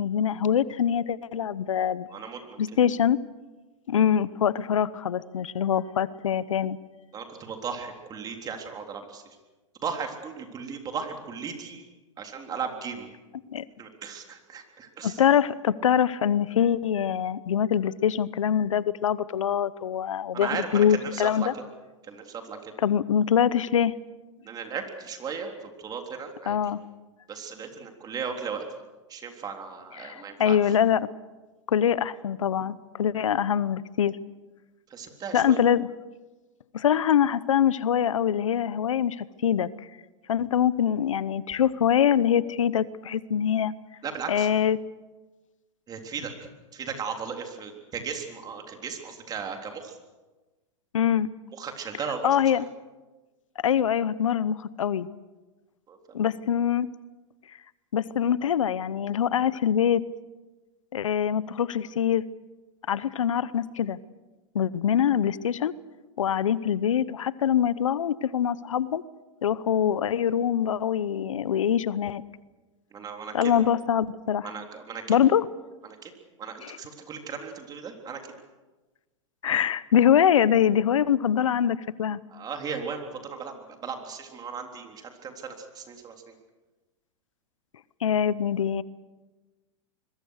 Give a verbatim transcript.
من هوايتها إن هي تلعب انا بلاي مدمن كده. ستيشن أمم، في وقت فراغها، بس مش اللي هو في وقت تاني. انا كنت بضحي بكليتي عشان اقعد العب بلاي ستيشن. بضحي في كل كلية بضحي بكليتي عشان العب جيمنج. طب تعرف طب تعرف إن في جيمات البلاي ستيشن والكلام من ده بيطلعوا بطولات و- انا وبياخدوا عارف، ما انا كان فلوس نفسي والكلام اطلع ده. كده كان نفسي اطلع كده طب مطلعتش ليه؟ انا لعبت شويه في بطولات هنا عادي، اه بس لقيت ان الكليه واكله وقتي، مش ينفع انا ما أيوة، ينفعش، لا لا، كلية أحسن طبعا، كلية أهم بكتير. فسبتها لا أنت شويه. لازم، بصراحة أنا حاساها مش هواية أوي، اللي هي هواية مش هتفيدك. فأنت ممكن يعني تشوف هواية اللي هي تفيدك، بحيث إن هي لا بالعكس، آه هي تفيدك تفيدك عضلية في كجسم، اه كجسم قصدي ك- كمخ، مم. مخك شغال اه اربعة وعشرين هي ساعه. أيوة أيوة، هتمرن مخك أوي. بس م- بس متعبة، يعني اللي هو قاعد في البيت، آه ما بتخرجش كتير. على فكرة أنا أعرف ناس كده مدمنة بلاي ستيشن، وقاعدين في البيت، وحتى لما يطلعوا يتفقوا مع صحابهم يروحوا أي روم بقى وي- ويعيشوا هناك. ما انا ما انا لا كده الموضوع صعب ما بصراحة. انا ك- ما انا كده برضه ما انا كده ما انا انت شفت كل الكلام اللي انت بتقولي ده، انا كده. دي هواية، دي دي هواية مفضلة عندك شكلها. اه هي هوايه مفضله، بلعب بلعب بلاي ستيشن من وانا عندي مش عارف كام سنه، ست سنين سبع سنين. يا ابني دي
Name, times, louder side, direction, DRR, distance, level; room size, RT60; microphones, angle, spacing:
voice 1, 0.0-2.1 2.6-3.2 3.9-6.8 13.5-13.6 15.0-21.5 22.8-23.9 26.5-26.8 30.0-31.1 31.7-34.2 35.3-35.9 36.7-39.7 40.3-43.7 44.3-44.8 50.9-51.3 52.2-52.7 53.6-55.1 56.1-56.9 57.9-60.0 60.9-62.2 62.9-64.0 64.5-65.7 66.2-69.0 69.4-72.2 73.3-74.5 75.1-75.5 76.6-76.8 79.4-82.2 88.0-88.8, left 9 dB, 85° left, 18 dB, 0.9 m, -24 dB
voice 2, 2.1-2.6 7.1-9.2 9.8-11.8 12.2-13.1 13.8-15.2 20.3-21.5 22.1-22.7 24.4-26.6 27.3-28.6 29.1-30.6 34.9-35.6 44.0-44.5 45.9-46.3 46.7-50.0 51.6-52.7 55.9-56.2 72.9-73.6 74.4-75.2 76.0-76.1 76.4-78.2 82.3-86.1, right 6 dB, 25° right, 4 dB, 3.7 m, -36 dB
25.5 x 22.5 x 6.5 m, 1.2 s
hypercardioid pair, 125°, 16 cm